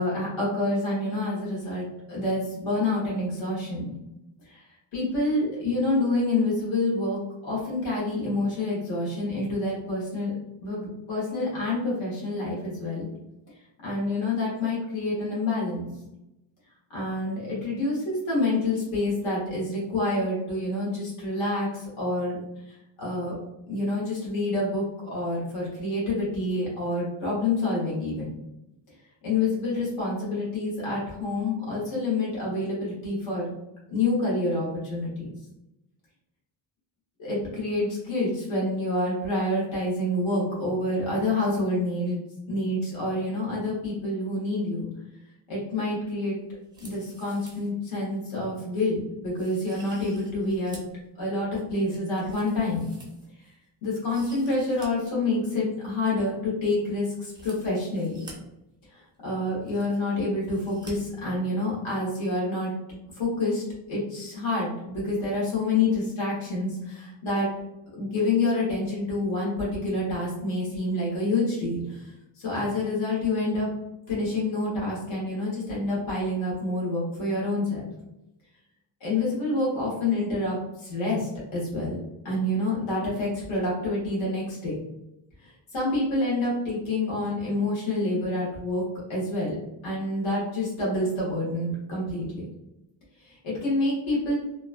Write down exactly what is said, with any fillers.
uh, occurs, and you know as a result there's burnout and exhaustion. People, you know doing invisible work often carry emotional exhaustion into their personal b- personal and professional life as well, and you know that might create an imbalance, and it reduces the mental space that is required to you know just relax, or uh, you know just read a book, or for creativity or problem solving even. Invisible responsibilities at home also limit availability for new career opportunities. It creates guilt when you are prioritizing work over other household needs needs or you know other people who need you. It might create this constant sense of guilt because you're not able to be at a lot of places at one time. This constant pressure also makes it harder to take risks professionally. Uh, you're not able to focus, and you know as you are not focused, it's hard because there are so many distractions that giving your attention to one particular task may seem like a huge deal. So as a result, you end up finishing no task, and you know just end up piling up more work for your own self. Invisible work often interrupts rest as well, and you know that affects productivity the next day. Some people end up taking on emotional labor at work as well, and that just doubles the burden completely. It can make people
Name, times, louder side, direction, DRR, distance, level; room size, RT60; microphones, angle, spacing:
voice 1, 0.0-3.9 4.5-4.6 4.9-10.3 10.6-13.1 13.8-15.9 16.9-22.4 23.0-23.4 23.7-28.3 29.2-33.5 33.9-35.3 37.2-42.2 42.5-44.9 45.5-46.4 46.8-50.8 51.2-52.9 53.8-58.2 59.2-62.7 63.1-63.6 63.9-67.5 67.9-72.1 72.4-73.7 74.1-77.8 79.0-82.0 82.2-84.8 85.4-89.6 89.8-92.4 93.2-94.4, left 2 dB, 75° left, -6 dB, 1.3 m, -27 dB
sound 1, 46.6-47.7 48.1-48.2 48.7-48.9 49.3-51.0 51.4-53.5 53.9-54.9 55.2-55.3 57.2-58.3 59.1-59.2 59.4-60.1 60.5-60.9 61.2-61.3, right 1 dB, 10° right, 0.3 m, -49 dB
2.9 x 2.2 x 2.4 m, 0.90 s
wide cardioid pair, 170°, 47 cm